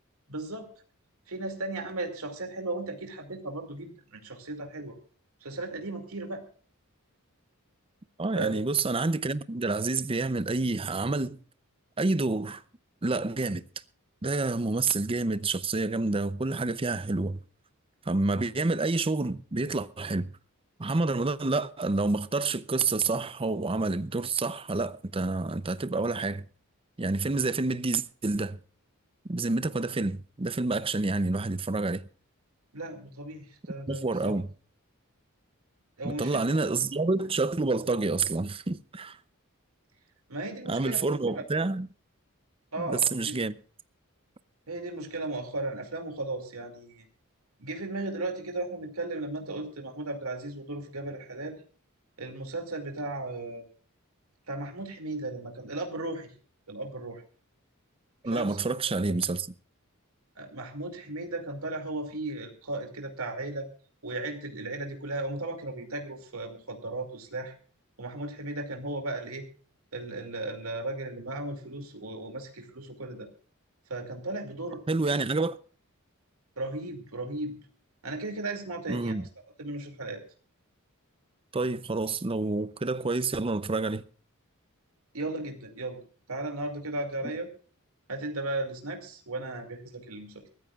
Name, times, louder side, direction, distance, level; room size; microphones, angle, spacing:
voice 1, 0.3-0.7 1.3-5.0 5.4-6.4 8.3-8.6 18.4-18.5 32.7-34.3 36.0-36.6 40.3-41.0 41.3-41.4 42.7-43.5 44.7-47.1 47.6-51.6 52.2-53.6 54.5-56.3 56.7-57.2 58.2-58.6 60.4-63.7 64.0-67.5 68.0-69.5 69.9-73.3 73.9-75.2 76.6-77.6 78.0-79.3 79.6-80.2 85.1-86.0 86.3-87.5 88.1-90.5, right 2 dB, 85° right, 2.6 m, -36 dB
voice 2, 8.2-11.4 12.0-12.6 13.0-13.6 14.2-17.4 18.1-20.3 20.8-26.5 27.0-28.6 29.2-32.0 33.9-34.5 36.0-39.2 40.7-41.9 42.8-43.5 58.2-59.5 74.9-75.6 78.9-79.2 81.5-84.0, right 3 dB, 25° right, 0.6 m, -28 dB
23.0 x 14.5 x 2.4 m
head